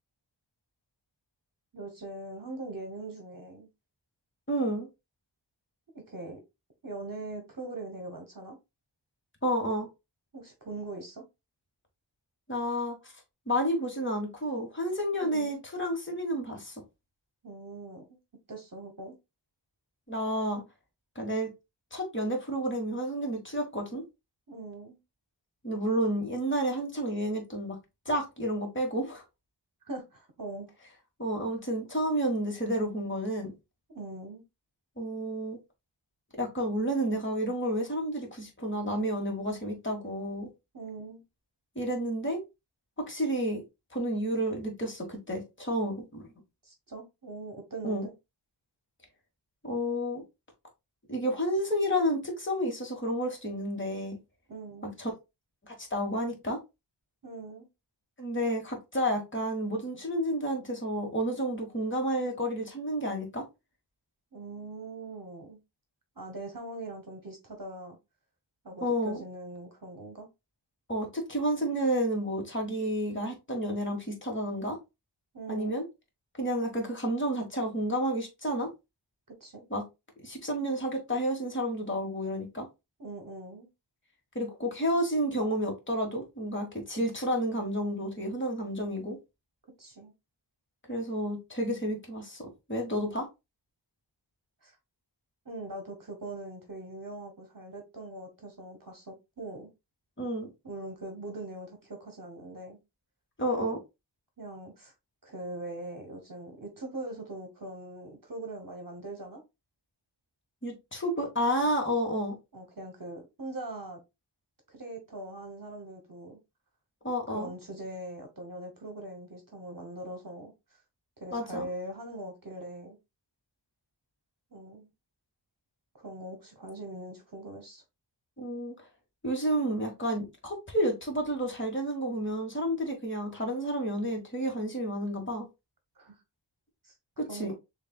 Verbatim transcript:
요즘 한국 예능 중에 응. 이렇게 연애 프로그램이 되게 많잖아? 어어. 혹시 본 거 있어? 나 많이 보진 않고 응. 환생연애 투랑 쓰리는 봤어. 어, 어땠어, 그거? 나, 그니까 내 첫 연애 프로그램이 환생연애 투였거든? 응. 근데 물론 옛날에 한창 유행했던 막 짝 이런 거 빼고. 어, 어, 아무튼 처음이었는데 제대로 본 거는, 응. 어, 약간 원래는 내가 이런 걸 왜 사람들이 굳이 보나, 남의 연애 뭐가 재밌다고 응. 이랬는데, 확실히 보는 이유를 느꼈어, 그때, 처음. 진짜? 어, 응. 어땠는데? 어, 이게 환승이라는 특성이 있어서 그런 걸 수도 있는데, 응. 막 저 같이 나오고 하니까. 응. 근데 각자 약간 모든 출연진들한테서 어느 정도 공감할 거리를 찾는 게 아닐까? 음. 아, 내 상황이랑 좀 비슷하다라고 어, 느껴지는 그런 건가? 어, 특히 환승연애는 뭐 자기가 했던 연애랑 비슷하다던가? 응. 아니면 그냥 약간 그 감정 자체가 공감하기 쉽잖아? 그치? 막 십삼 년 사귀었다 헤어진 사람도 나오고 이러니까. 응, 응. 그리고 꼭 헤어진 경험이 없더라도 뭔가 이렇게 질투라는 감정도 되게 흔한 감정이고. 그치. 그래서 되게 재밌게 봤어. 왜? 너도 봐? 응, 나도 그거는 되게 유명하고 잘 됐던 것 같아서 봤었고, 응, 물론 그 모든 내용을 다 기억하진 않는데, 어어, 그냥 그 외에 요즘 유튜브에서도 그런 프로그램을 많이 만들잖아? 유튜브? 아, 어어, 어, 그냥 그 혼자 크리에이터 한 사람들도 그런 어어, 주제의 어떤 연애 프로그램 비슷한 걸 만들어서 되게 맞아. 잘 하는 것 같길래, 음, 그런 거 혹시 관심 있는지 궁금했어. 음, 요즘 약간 커플 유튜버들도 잘 되는 거 보면 사람들이 그냥 다른 사람 연애에 되게 관심이 많은가 봐. 그런가? 그치?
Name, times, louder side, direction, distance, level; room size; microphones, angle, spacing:
voice 1, 1.7-3.7 5.9-6.4 6.8-8.6 10.3-11.2 15.2-15.6 17.4-18.2 18.5-19.1 24.5-25.0 29.8-30.7 33.9-34.4 40.7-41.2 46.6-48.1 54.5-55.0 57.2-57.7 64.3-65.6 66.2-68.0 68.6-70.3 75.3-75.8 79.4-79.6 83.0-83.7 89.8-90.1 94.6-94.8 95.4-99.7 100.6-102.8 104.4-104.9 105.2-109.4 112.5-114.0 114.7-116.4 117.3-120.8 121.2-123.0 124.5-124.9 125.9-127.8 136.0-136.2 136.8-136.9 137.3-137.5, right 2 dB, 50° right, 0.9 m, -41 dB
voice 2, 4.5-4.9 9.4-9.9 12.5-12.9 13.5-16.8 20.1-20.6 21.1-21.5 21.9-24.0 25.6-27.8 28.0-29.2 31.2-33.5 35.0-35.6 36.4-40.5 41.7-42.4 43.0-43.6 43.9-46.3 47.8-48.1 49.6-50.2 51.1-54.2 55.0-55.1 55.6-56.6 58.2-63.4 68.8-69.2 70.9-74.8 75.5-75.8 76.4-78.7 79.7-79.8 80.2-82.7 84.3-89.2 90.9-93.3 100.2-100.5 103.4-103.8 110.6-112.4 117.0-117.5 121.3-121.7 128.4-128.7 129.2-135.5 137.2-137.5, equal, 25° left, 1.3 m, -30 dB
6.5 x 2.4 x 2.3 m
wide cardioid pair, 75°, 45 cm